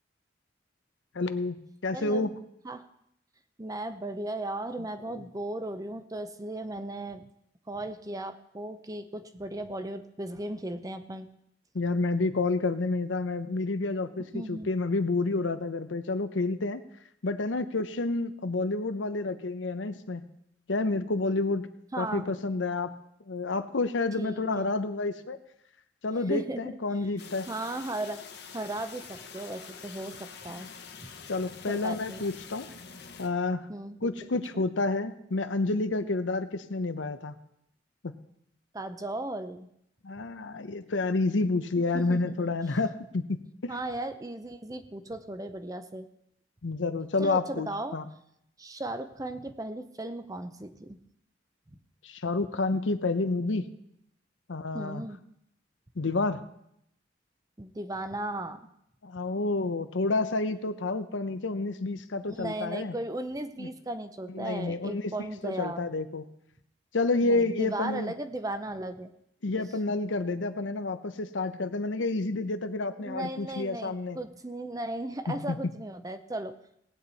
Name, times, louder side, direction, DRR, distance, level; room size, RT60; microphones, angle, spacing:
voice 1, 1.1-1.6 1.8-2.4 5.2-5.3 11.7-16.8 17.2-20.2 20.7-21.7 22.0-22.9 23.3-25.4 26.0-27.5 30.5-30.7 31.3-32.7 33.2-33.7 34.0-37.3 38.0-38.1 40.0-43.7 46.6-48.1 52.0-53.7 54.5-55.0 56.0-56.4 59.0-63.0 63.6-63.7 64.3-65.1 65.4-66.2 66.9-68.1 69.4-74.2 75.3-75.6, left 3 dB, 90° left, 10 dB, 0.8 m, -29 dB
voice 2, 1.9-2.3 2.6-2.9 3.6-7.2 7.7-11.3 14.3-14.7 21.9-22.3 24.2-24.7 26.3-26.6 27.0-27.1 27.5-28.2 28.5-30.7 31.0-31.1 31.7-32.2 33.7-34.1 34.5-34.6 36.0-36.1 38.7-39.7 41.8-42.5 43.7-46.1 47.2-48.0 48.6-51.0 54.7-55.2 57.6-58.7 62.3-65.9 67.2-69.1 73.0-76.5, right 1 dB, 20° right, 9 dB, 0.7 m, -36 dB
sound 1, 27.2-33.3, left 6 dB, 60° left, 1.2 m, -46 dB
18.5 x 8.8 x 4.1 m, 0.77 s
head